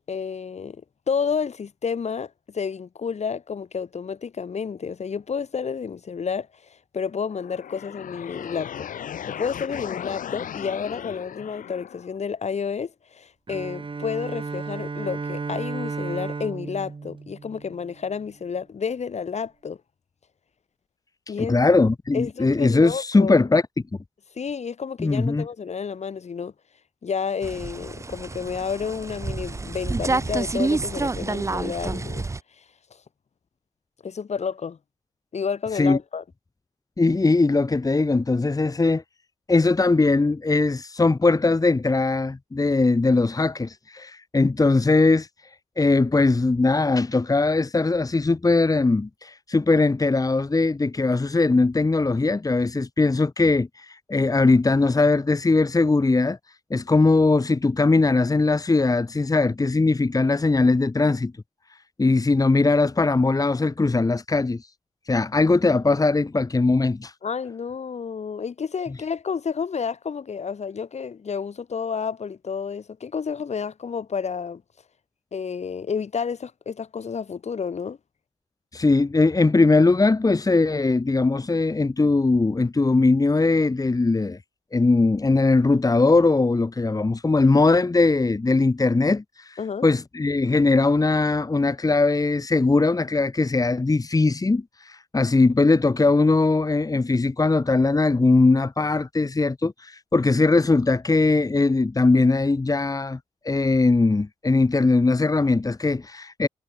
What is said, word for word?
eh, todo el sistema se vincula como que automáticamente. O sea, yo puedo estar desde mi celular, pero puedo mandar cosas en mi laptop. O puedo estar desde mi laptop y ahora con la última actualización del iOS eh, puedo reflejar lo que hay en mi celular en mi laptop. Y es como que manejar a mi celular desde la laptop. Y es Claro, es es- e- súper eso es súper loco. práctico. Sí, es como que ya no Ujú. tengo celular en la mano, sino ya eh, como que me abre una mini ventanita Getto de todo lo que se sinistro refleja en el celular. dall'alto. Es súper loco. Igual con el Sí, iPad. y, y- y lo que te digo, entonces ese, eso también es, son puertas de entrada de, de los hackers. Entonces, eh, pues nada, toca estar así súper em, súper enterados de, de qué va sucediendo en tecnología. Yo a veces pienso que eh, ahorita no saber de ciberseguridad es como si tú caminaras en la ciudad sin saber qué significan las señales de tránsito y si no miraras para ambos lados el cruzar las calles. O sea, algo te va a pasar en cualquier momento. Ay, no. ¿Y qué, sé, qué consejos me das como que, o sea, yo que ya uso todo Apple y todo eso, ¿qué consejos me das como para eh, evitar esas, estas cosas a futuro, ¿no? Sí, eh, en primer lugar, pues eh, digamos eh, en tu, en tu dominio de- del, eh, en, en el enrutador o lo que llamamos como el módem de, del internet, Ajá. pues eh, genera una, una clave segura, una clave que sea difícil, así pues le toque a uno en, en físico anotarla en alguna parte, ¿cierto? Porque si resulta que eh, también hay ya en, en internet unas herramientas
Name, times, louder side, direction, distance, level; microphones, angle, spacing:
voice 1, 0.0-8.9 9.3-19.8 21.3-21.6 22.1-23.5 24.4-26.5 27.0-32.3 32.6-32.7 34.0-34.8 35.3-36.2 67.2-74.6 75.3-78.0 89.6-89.9, left 6 dB, 55° left, 2.1 m, -30 dB
sound 1, 7.2-12.2, left 9 dB, 75° left, 3.4 m, -36 dB
Bowed string instrument, 13.5-18.2, right 4 dB, 40° right, 1.5 m, -34 dB
voice 2, 21.5-23.6 25.0-25.5 35.7-36.0 37.0-39.0 39.5-45.3 45.8-56.4 56.7-61.3 62.0-64.6 65.1-67.1 78.7-84.4 84.7-103.2 103.4-106.5, left 3 dB, 25° left, 1.5 m, -20 dB
sound 2, 27.4-32.4, right 3 dB, 20° right, 0.6 m, -28 dB
cardioid pair, 55°, 14 cm